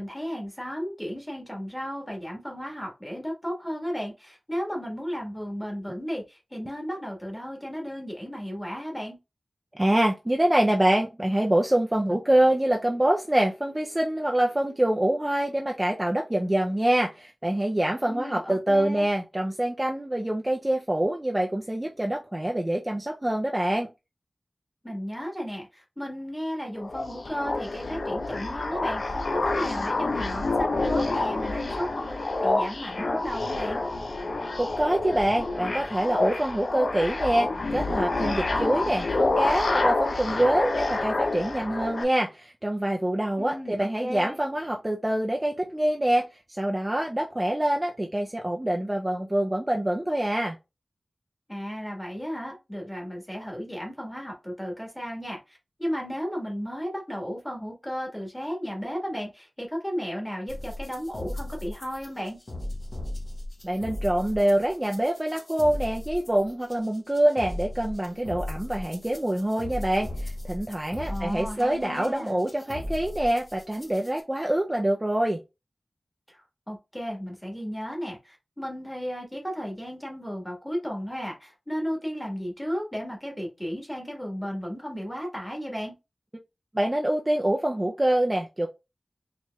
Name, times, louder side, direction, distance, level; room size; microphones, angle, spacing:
voice 1, 0.0-9.2 18.1-19.1 24.8-33.8 43.4-44.4 51.5-62.4 71.1-72.4 76.3-76.4 76.7-85.9, equal, 10° left, 1.5 m, -34 dB
voice 2, 9.8-23.9 34.6-50.6 63.6-75.4 86.7-88.7, right 1 dB, 20° right, 0.4 m, -25 dB
sound 1, 26.8-42.0, left 2 dB, 70° left, 0.6 m, -28 dB
sound 2, 60.5-74.2, left 1 dB, 45° left, 0.9 m, -37 dB
4.4 x 3.0 x 2.3 m
wide cardioid pair, 85°, 0 cm